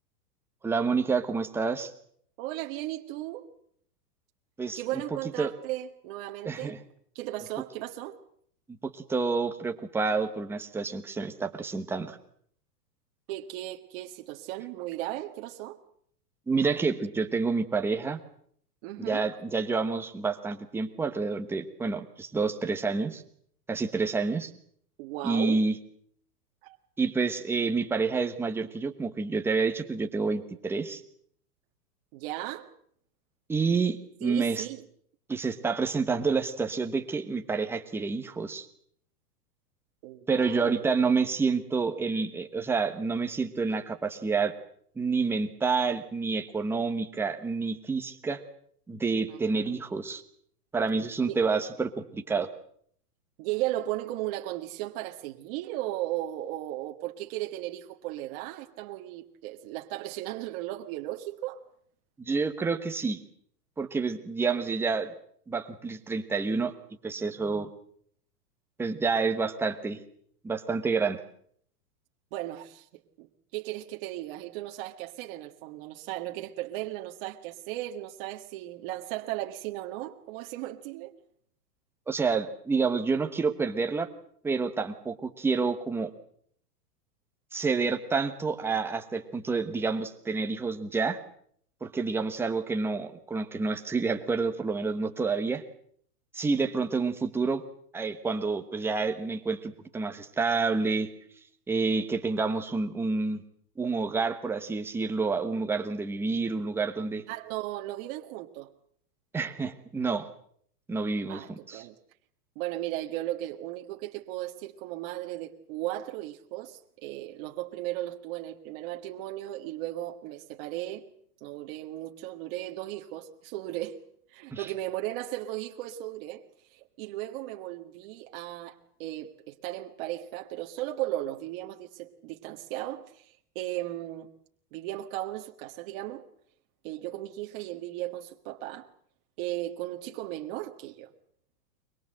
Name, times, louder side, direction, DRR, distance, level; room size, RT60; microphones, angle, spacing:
voice 1, 0.6-1.9 4.6-4.8 5.4-5.5 6.4-6.8 8.7-12.2 16.5-18.2 19.0-23.2 23.7-24.5 25.2-25.7 27.0-31.0 33.5-34.7 35.3-38.7 40.3-44.5 45.0-48.4 48.9-50.2 50.7-52.5 62.2-63.2 63.8-65.1 65.5-66.7 67.0-67.7 68.8-70.0 70.4-71.2 82.1-84.1 84.4-86.1 87.5-91.2 91.8-95.6 96.3-97.6 97.9-101.1 101.7-103.4 103.8-107.2 109.3-110.3 110.9-111.8 124.5-124.7, right 4 dB, 5° right, 6 dB, 1.0 m, -28 dB
voice 2, 2.4-3.5 4.7-6.8 7.1-8.2 13.3-15.8 18.8-19.3 25.0-25.6 26.6-26.8 32.1-32.7 34.2-34.8 40.0-40.8 49.3-49.4 49.6-49.8 51.3-51.4 53.4-61.6 72.3-72.9 73.2-73.3 73.5-81.1 107.3-108.7 111.3-112.0 112.5-121.0 121.4-124.0 124.3-126.4 126.7-134.3 134.7-136.2 136.8-138.8 139.4-141.1, right 15 dB, 35° right, 3 dB, 1.6 m, -36 dB
23.5 x 22.0 x 7.7 m, 0.66 s
supercardioid pair, 160°, 48 cm